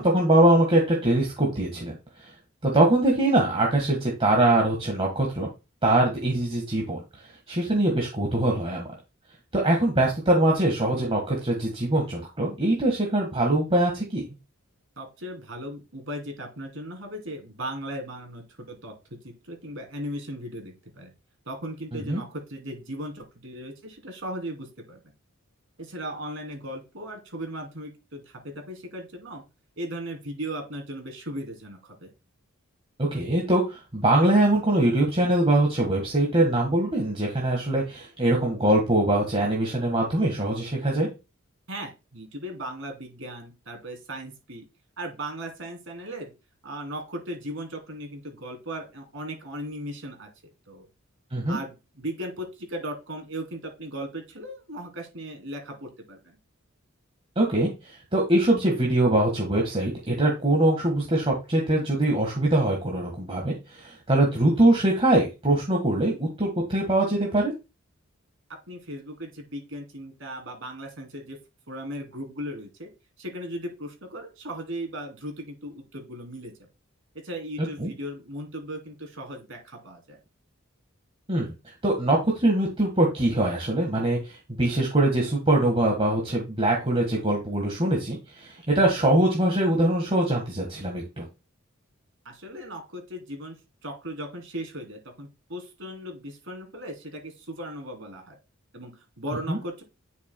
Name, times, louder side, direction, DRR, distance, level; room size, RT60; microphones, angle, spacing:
voice 1, 0.0-1.9 2.6-5.5 5.8-7.0 7.5-8.9 9.5-14.2 22.1-22.2 33.0-41.1 51.3-51.6 57.3-57.7 58.1-67.5 77.8-77.9 81.3-81.5 81.8-91.2 99.5-99.6, right 1 dB, 30° right, -1 dB, 1.5 m, -23 dB
voice 2, 15.0-18.9 19.2-21.1 21.4-25.0 25.8-29.4 29.8-32.1 41.7-44.6 45.0-46.3 46.6-50.3 50.7-50.9 51.5-56.4 68.7-71.4 71.7-72.9 73.2-76.5 77.2-80.2 92.2-93.6 93.8-98.4 98.7-99.8, equal, 70° right, 3 dB, 2.9 m, -37 dB
10.5 x 6.0 x 2.2 m, 0.27 s
head